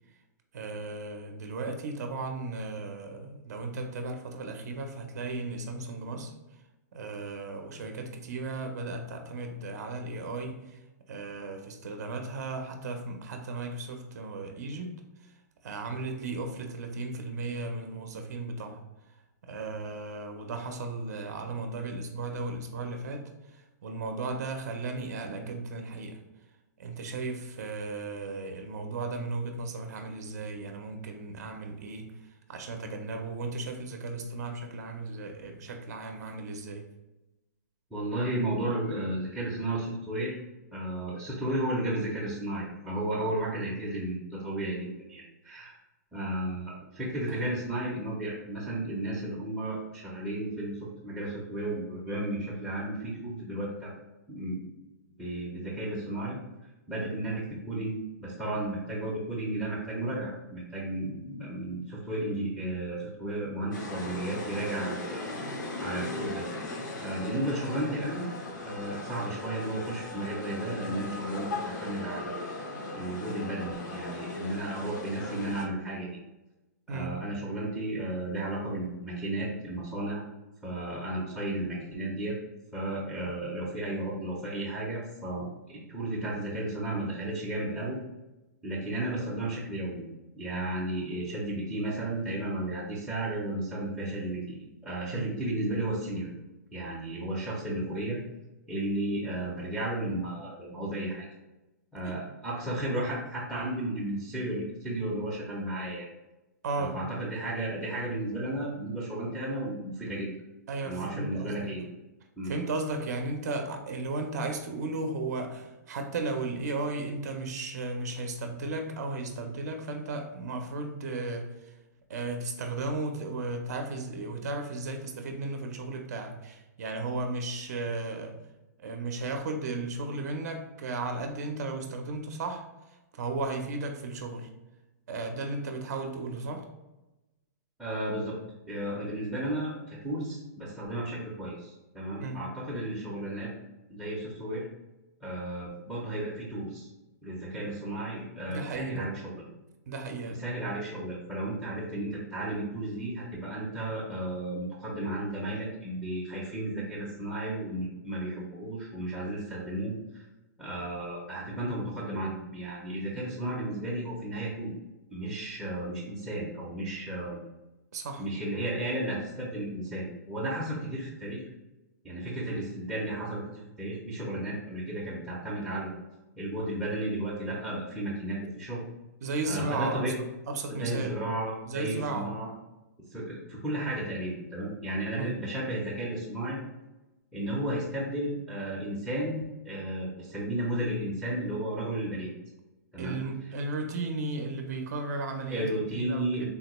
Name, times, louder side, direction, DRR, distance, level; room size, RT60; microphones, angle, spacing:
voice 1, 0.5-6.3 6.9-10.8 11.1-15.0 15.6-18.8 19.4-26.2 26.8-32.1 32.5-36.8 47.3-47.5 76.9-77.2 95.1-95.3 102.0-102.2 106.6-107.0 110.7-111.7 112.4-121.7 122.1-128.4 128.8-132.7 133.1-134.5 135.1-136.7 142.2-142.5 147.5-147.7 148.5-149.1 149.9-150.4 167.9-168.2 179.2-181.1 181.6-182.3 185.2-185.4 193.0-196.4, right 3 dB, 65° right, 5 dB, 0.5 m, -35 dB
voice 2, 37.9-40.4 40.7-45.7 46.1-53.9 54.3-54.6 55.2-56.4 56.9-65.3 65.8-66.5 67.0-68.3 68.6-72.5 72.9-76.1 76.9-80.2 80.6-82.4 82.7-88.0 88.6-90.0 90.4-96.3 96.7-98.2 98.7-101.3 101.9-106.1 106.8-110.3 110.8-111.8 112.4-112.6 137.8-138.4 138.7-143.5 143.9-144.7 145.2-146.9 147.2-149.4 150.4-160.2 160.6-164.7 165.1-167.4 168.2-171.5 172.0-175.9 176.4-178.8 179.5-180.1 180.7-182.5 183.1-186.6 187.3-192.3 192.9-193.2 193.4-193.5 195.5-196.4, right 1 dB, 5° right, -9 dB, 0.4 m, -33 dB
sound 1, 63.7-75.7, left 2 dB, 90° left, 0.7 m, -38 dB
3.5 x 2.1 x 2.9 m, 1.0 s
hypercardioid pair, 160°, 10 cm